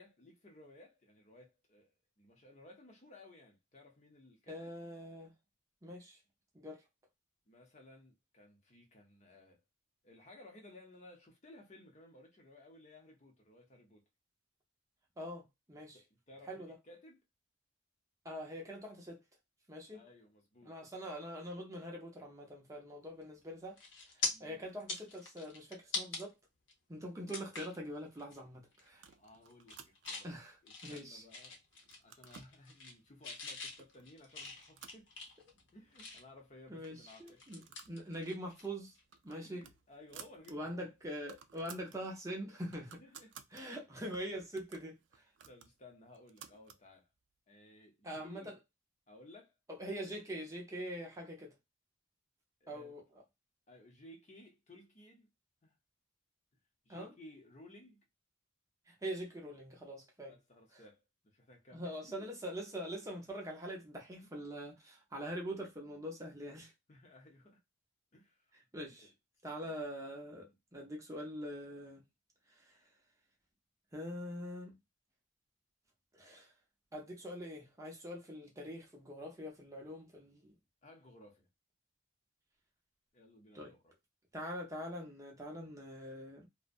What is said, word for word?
ليك في الروايات يعني الروايات المش... الروايات المشهورة قوي يعني تعرف مين الكاتب؟ آه ماشي جرب. مثلا كان في كان آه الحاجة الوحيدة اللي انا شفت لها فيلم كمان ما قريتش الرواية قوي اللي هي هاري بوتر، رواية هاري بوتر. اه ماشي تعرف حلو مين ده. الكاتب؟ اه هي كانت واحدة ست ماشي. ايوه مظبوط. انا اصل انا انا انا مدمن هاري بوتر عامة فالموضوع بالنسبة لي سهل. هي كانت واحدة ست بس مش فاكر اسمها بالظبط. انت ممكن تقول الاختيارات اجيبها لك في لحظة عامة. هقول لك اختيارات. استنى بقى عشان نشوفوا اسماء الكتاب التانيين عشان مش انا اعرف هي بس ن- نجيب محفوظ ماشي. ايوه هو نجيب. وعندك آه، وعندك طه حسين وهي الست دي. طب استنى هقول لك اهو تعالى. آه، عامة دي هقول لك هي جي كي جي كي حاجة كده آه، او ايوه جي كي تولكين، جي اه كي رولينج. هي جي كي رولينج. خلاص كفاية. بس خلاص كده مش محتاج نكمل. اه اصل انا لسه لسه لسه متفرج على حلقة الدحيح في ال- على هاري بوتر في الموضوع سهل يعني. ايوه ماشي تعالى اديك سؤال. آه، آه، اديك سؤال ايه؟ عايز سؤال في التاريخ في الجغرافيا في العلوم في ال... هات جغرافيا. يلا بينا طيب جغرافيا. تعالى تعالى ن- تعالى ن-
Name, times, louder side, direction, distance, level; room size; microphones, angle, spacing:
voice 1, 0.0-4.7 7.5-9.6 10.0-14.0 15.9-17.2 19.9-20.7 24.3-24.6 29.2-30.3 30.6-31.6 32.0-35.1 35.7-37.4 37.7-37.8 39.3-40.9 43.0-43.3 45.4-47.1 47.5-48.5 49.1-49.5 52.6-52.9 53.7-55.3 55.6-55.8 56.8-58.0 60.3-62.3 66.9-67.6 68.1-68.5 68.8-69.1 70.3-70.6 80.8-81.5 83.1-83.9, left 1 dB, 35° left, 0.6 m, -58 dB
voice 2, 4.5-5.3 5.8-6.2 6.5-6.8 15.2-16.0 16.5-16.7 18.2-19.2 19.7-20.0 20.6-23.8 24.1-26.3 26.9-29.1 30.2-31.2 36.7-38.9 39.2-39.6 40.5-43.0 43.5-45.2 48.0-48.5 49.8-51.5 52.7-53.0 56.9-57.1 58.9-60.3 61.7-66.7 68.7-69.1 69.4-72.0 72.5-72.8 73.9-74.8 76.1-76.5 76.9-80.5 83.5-83.7 84.3-86.5, equal, 15° right, 0.6 m, -44 dB
sound 1, 23.2-23.4 23.8-24.3 24.7-26.2 26.7-26.8 27.3-27.8 28.2-28.4 28.7-29.1 29.5-30.3 30.7-32.0 32.3-33.0 33.2-36.4 36.8-38.7 38.9-39.1 41.0-41.2, left 4 dB, 65° left, 0.8 m, -43 dB
sound 2, 28.9-30.4 30.9-31.4 31.7-32.6 33.3-33.4 33.8-34.1 34.4-35.6 36.0-36.1 36.3-36.4 37.1-38.0 38.3-38.5 38.9-40.5 40.9-41.0 41.2-42.0 42.4-43.6 44.1-46.8, right 8 dB, 65° right, 0.4 m, -56 dB
2.5 x 2.1 x 2.4 m
head